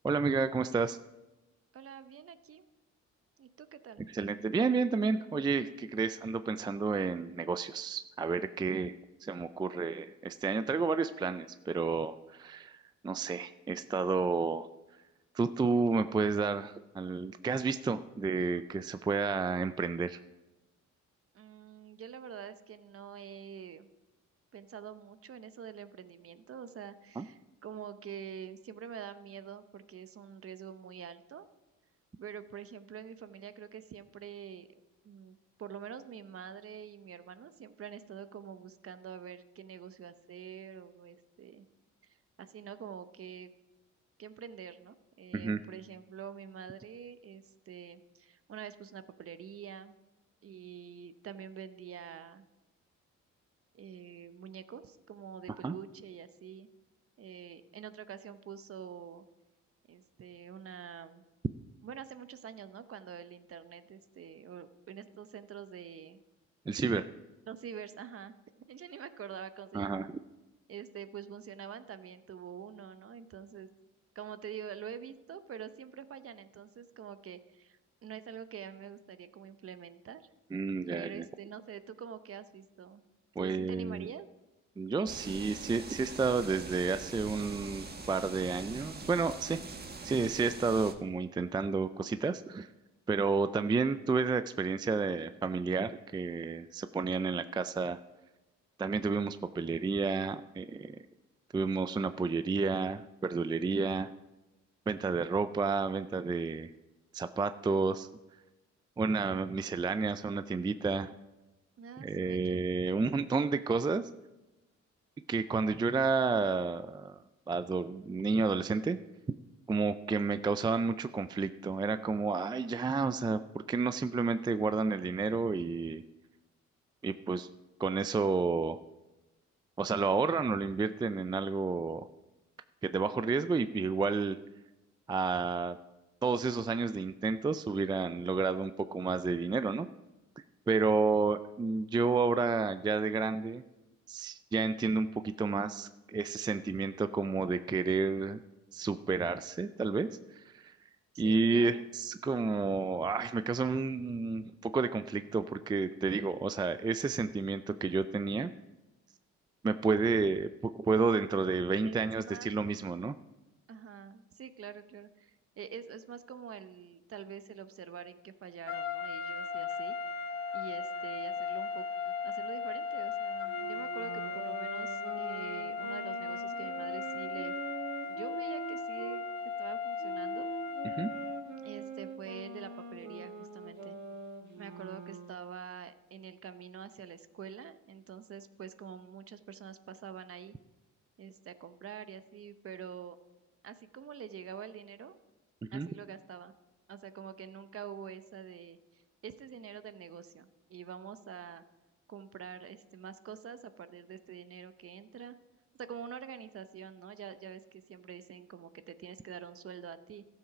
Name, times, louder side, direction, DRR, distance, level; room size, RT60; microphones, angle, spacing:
voice 1, 0.0-1.0 4.1-8.9 9.2-14.7 15.3-20.2 27.2-27.3 45.3-45.6 55.6-55.7 66.7-67.1 69.7-70.1 80.5-81.3 83.4-84.1 84.8-89.6 90.0-92.7 93.1-98.0 98.8-101.0 101.5-104.1 104.9-106.7 107.1-108.1 109.0-111.1 112.0-114.1 115.3-117.2 117.5-119.0 119.7-126.0 127.0-127.5 127.8-128.8 129.8-132.1 132.8-134.4 135.1-135.8 136.2-139.9 140.7-143.6 144.1-148.4 148.7-150.7 151.2-158.5 159.6-163.2 180.8-181.1 195.7-195.9, right 4 dB, 15° right, 12 dB, 0.3 m, -31 dB
voice 2, 1.7-2.6 3.4-4.0 21.3-23.9 24.5-31.5 32.2-34.7 35.0-41.7 42.4-43.5 44.2-50.0 50.4-52.5 53.7-56.7 57.2-59.2 59.9-61.2 61.8-66.2 67.5-68.3 68.7-70.1 70.7-73.7 74.1-80.2 80.9-83.0 83.4-84.3 111.8-112.6 151.1-151.8 161.8-162.5 163.7-170.0 170.5-177.6 178.1-180.5 181.6-184.0 184.6-190.5 191.2-193.2 193.6-195.1 195.7-196.5 196.9-201.6 202.1-205.3 205.8-210.2, right 8 dB, 50° right, 12 dB, 0.7 m, -46 dB
sound 1, 85.1-90.9, right 3 dB, 35° right, 1.3 m, -44 dB
sound 2, 168.7-181.5, left 5 dB, 50° left, 1.0 m, -37 dB
Wind instrument woodwind instrument, 173.4-179.2 180.0-185.4, right 5 dB, 65° right, 2.1 m, -43 dB
13.5 x 7.3 x 5.0 m, 1.0 s
cardioid pair, 90°, 30 cm